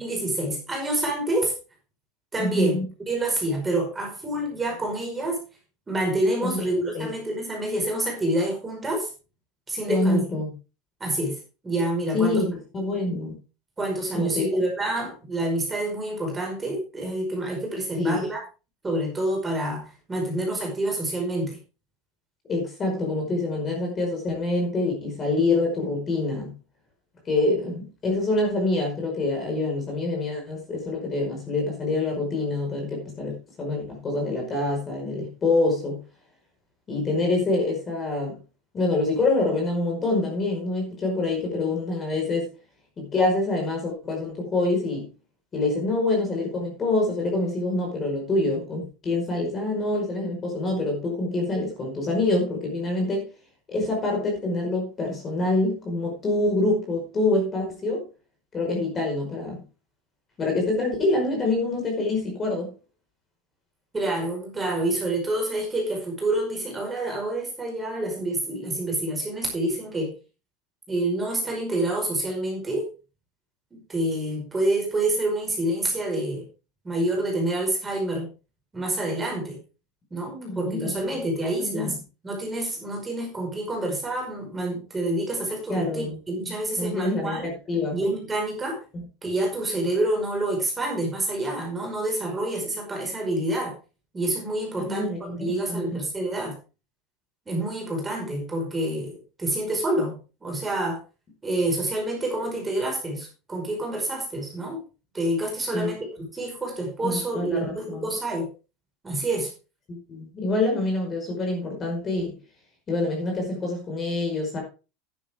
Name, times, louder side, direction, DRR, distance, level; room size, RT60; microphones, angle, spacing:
voice 1, 0.0-1.5 2.3-2.7 3.1-5.4 5.9-9.1 9.7-10.2 11.0-11.4 11.6-12.3 13.8-18.4 18.8-21.6 63.9-70.1 70.9-72.9 73.7-76.4 76.8-78.3 78.7-79.6 80.1-81.9 82.2-87.5 87.9-88.8 89.2-93.7 94.1-95.1 95.4-96.6 97.5-101.0 101.4-104.8 105.1-106.1 106.3-108.5 109.0-109.5, right 1 dB, 15° right, 0 dB, 5.2 m, -27 dB
voice 2, 2.4-2.8 6.4-6.6 6.9-7.1 9.9-10.5 12.1-13.4 14.1-14.5 18.0-18.2 22.5-26.5 27.2-36.0 36.9-38.4 38.7-42.5 43.0-45.1 45.5-53.3 53.7-58.1 58.5-59.6 60.4-62.7 80.2-81.3 81.6-82.0 85.7-86.2 86.5-88.0 94.8-96.1 105.7-105.9 107.0-108.1 110.1-112.4 112.9-114.6, left 2 dB, 20° left, 2 dB, 5.1 m, -26 dB
11.0 x 10.5 x 3.7 m, 0.32 s
supercardioid pair, 145°, 0 cm